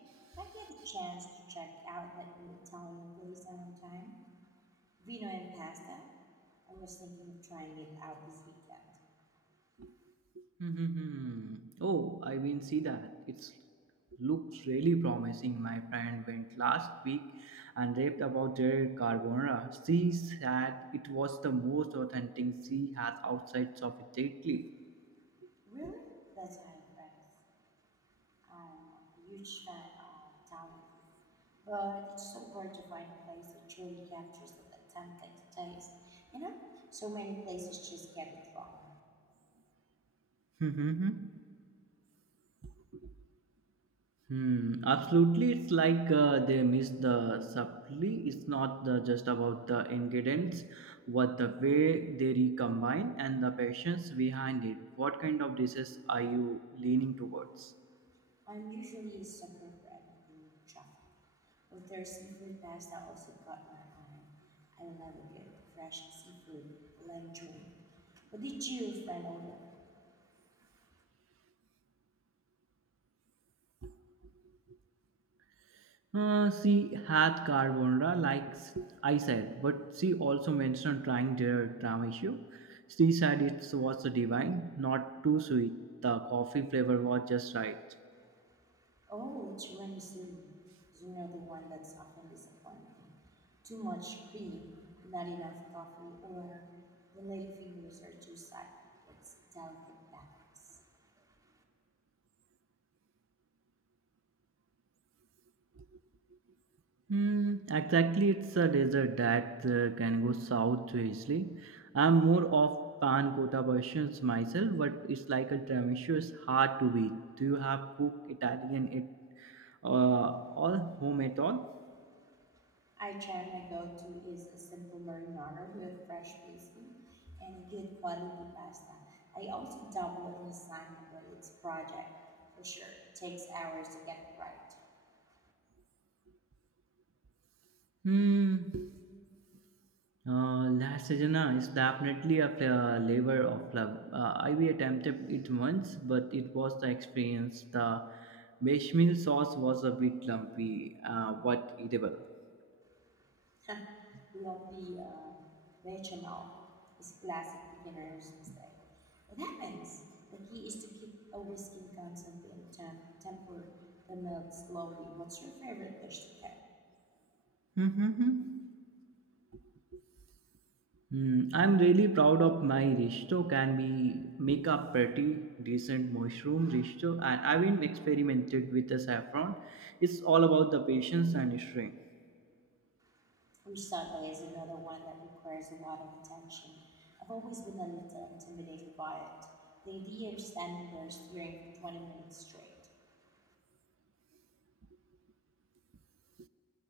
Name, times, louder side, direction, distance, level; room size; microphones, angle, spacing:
voice 1, 0.3-4.2 5.0-6.1 6.7-9.0 25.7-27.2 28.4-31.1 31.6-38.9 58.5-61.1 61.4-69.8 70.2-70.9 88.1-96.7 97.1-101.6 122.1-134.9 135.3-135.4 153.2-155.4 155.7-166.6 183.0-183.3 183.5-193.5, right 1 dB, 20° right, 3.1 m, -46 dB
voice 2, 10.6-13.5 14.2-24.7 40.6-41.3 44.3-57.7 73.8-73.9 76.1-87.8 107.1-119.1 119.4-121.7 138.0-138.9 140.3-152.2 167.8-168.7 169.9-170.0 171.1-182.0, right 5 dB, 85° right, 0.5 m, -31 dB
29.5 x 23.0 x 6.4 m
head